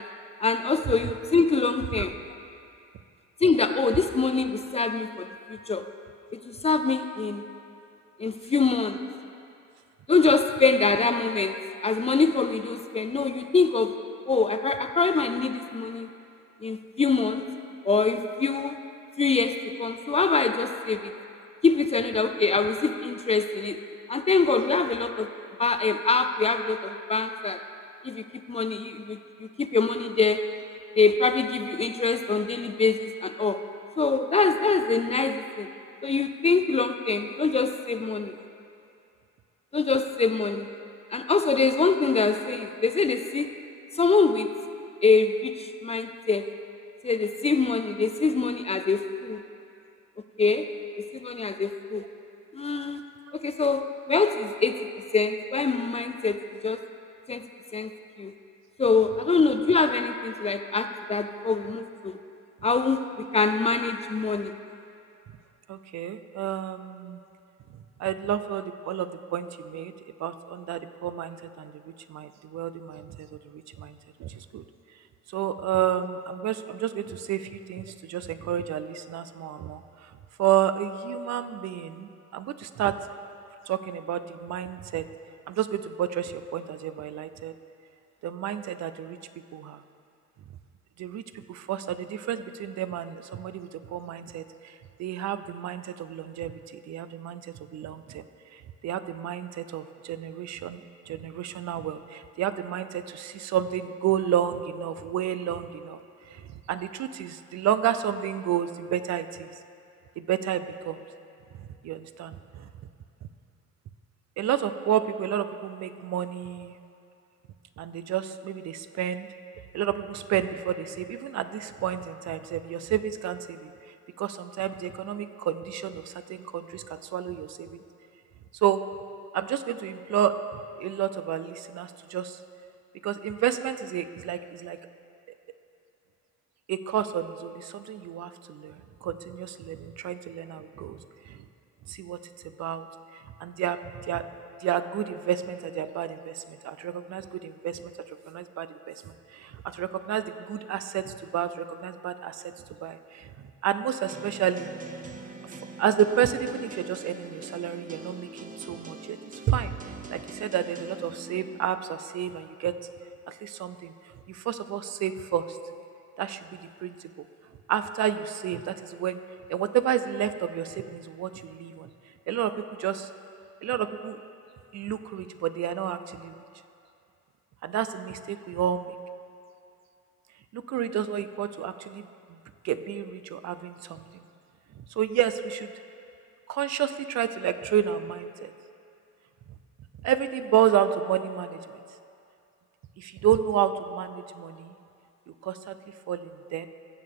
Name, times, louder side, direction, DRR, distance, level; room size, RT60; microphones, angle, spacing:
voice 1, 0.4-2.2 3.4-5.9 6.5-7.4 8.2-9.0 10.1-14.0 14.3-16.1 16.6-17.5 17.8-18.8 19.2-21.1 21.6-23.8 24.1-25.3 25.6-27.6 28.0-30.5 31.0-33.6 34.0-35.7 36.0-38.3 39.7-40.7 41.1-43.6 43.9-44.6 45.0-46.4 47.0-49.4 50.4-50.7 51.1-52.1 52.5-53.0 53.3-54.9 55.1-56.8 57.3-57.4 57.7-57.9 58.2-58.3 58.8-62.2 62.6-64.5, left 4 dB, 20° left, 9 dB, 0.4 m, -24 dB
voice 2, 65.7-67.2 68.0-69.9 70.2-74.6 75.3-80.1 80.4-83.0 83.7-85.1 85.5-87.5 88.2-89.2 89.5-89.8 91.0-96.6 96.9-98.2 98.5-100.8 101.1-106.0 106.3-106.4 106.7-109.5 110.2-111.0 111.8-112.7 114.4-116.8 117.8-119.3 119.7-123.7 124.2-127.8 128.6-128.8 129.3-132.4 133.0-134.8 136.7-141.4 141.9-142.2 142.4-142.9 143.4-143.8 144.1-144.2 144.6-147.9 148.3-152.5 152.8-154.7 155.5-159.2 159.5-162.7 163.3-163.9 164.3-165.6 166.2-167.3 167.7-169.2 169.5-171.9 172.3-172.5 172.8-173.1 173.6-174.2 174.7-176.4 177.6-178.9 180.5-182.4 182.6-184.2 184.8-185.7 186.5-188.5 190.0-191.8 193.0-194.7 195.4-195.8 196.1-196.7, right 10 dB, 60° right, 11 dB, 0.5 m, -30 dB
sound 1, 154.1-161.7, right 3 dB, 25° right, 0.7 m, -43 dB
16.0 x 6.7 x 3.6 m, 2.5 s
cardioid pair, 90°, 30 cm